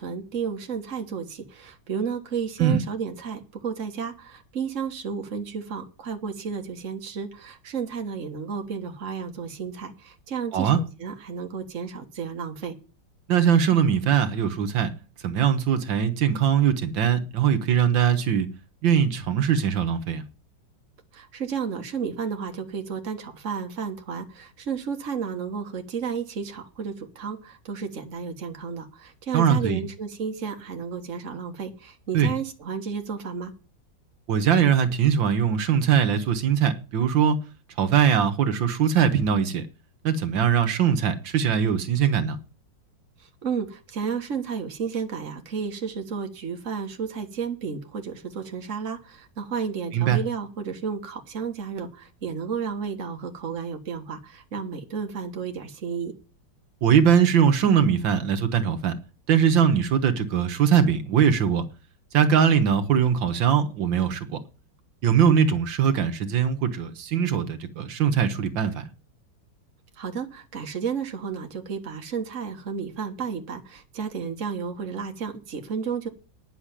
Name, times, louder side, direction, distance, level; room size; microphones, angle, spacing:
voice 1, 0.0-12.8 21.1-33.5 43.2-56.1 70.0-76.1, right 6 dB, 45° right, 1.8 m, -32 dB
voice 2, 13.3-14.9 15.2-18.5 18.8-20.2 29.3-29.8 32.1-32.3 34.3-37.4 37.8-39.7 40.0-42.4 49.9-50.2 56.8-58.9 59.3-61.6 62.1-64.4 65.0-68.8, right 8 dB, 85° right, 1.9 m, -21 dB
10.0 x 6.9 x 8.9 m
omnidirectional pair, 2.0 m